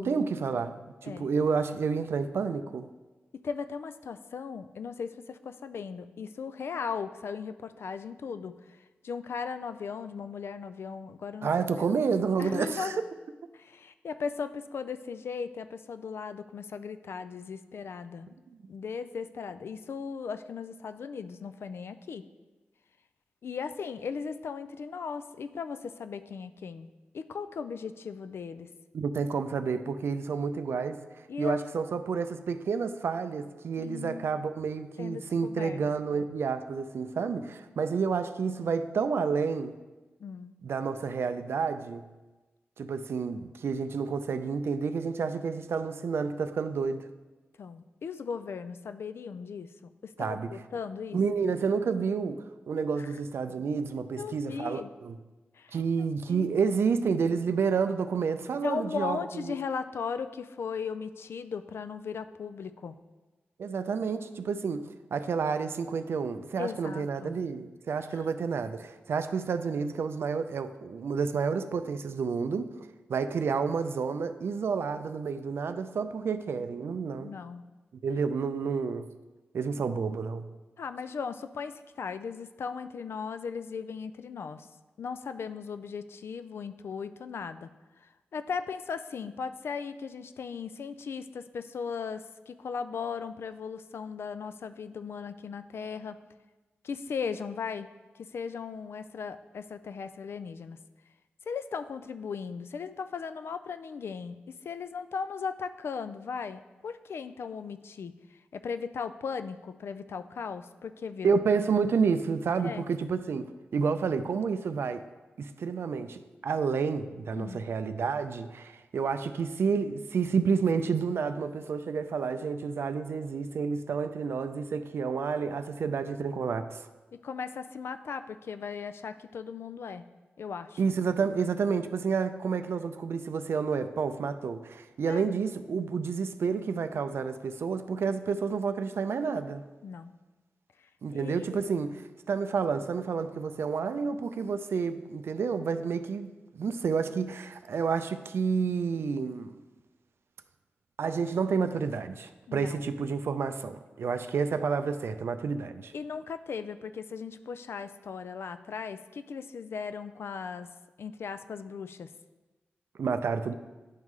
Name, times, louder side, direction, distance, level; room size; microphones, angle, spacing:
voice 1, 0.0-2.9 11.4-13.0 28.9-31.0 31.4-39.7 40.6-42.0 42.8-47.0 50.2-50.5 51.1-55.2 55.7-59.5 63.6-72.7 73.1-77.3 78.0-79.1 79.5-80.5 111.2-115.0 115.4-126.8 130.8-139.6 141.0-141.9 142.3-149.5 151.0-155.9 163.0-163.5, right 5 dB, 75° right, 0.4 m, -30 dB
voice 2, 3.3-11.5 11.9-12.0 12.4-13.0 13.5-18.3 18.7-22.3 23.4-26.9 27.1-28.7 31.3-31.7 33.8-34.3 35.0-35.8 40.2-40.5 47.6-49.7 50.0-51.2 53.0-53.1 53.5-53.6 54.2-54.9 55.5-56.5 58.6-63.0 66.6-67.3 68.1-68.3 77.2-77.6 80.8-84.7 85.0-87.7 88.0-96.3 96.8-100.8 101.5-111.3 112.6-112.9 117.3-117.7 127.1-130.0 130.4-130.8 135.0-135.3 139.8-140.1 140.8-141.6 152.5-152.9 155.9-160.7 161.0-162.1, left 6 dB, 70° left, 0.3 m, -37 dB
10.5 x 3.6 x 3.1 m
cardioid pair, 65°, 4 cm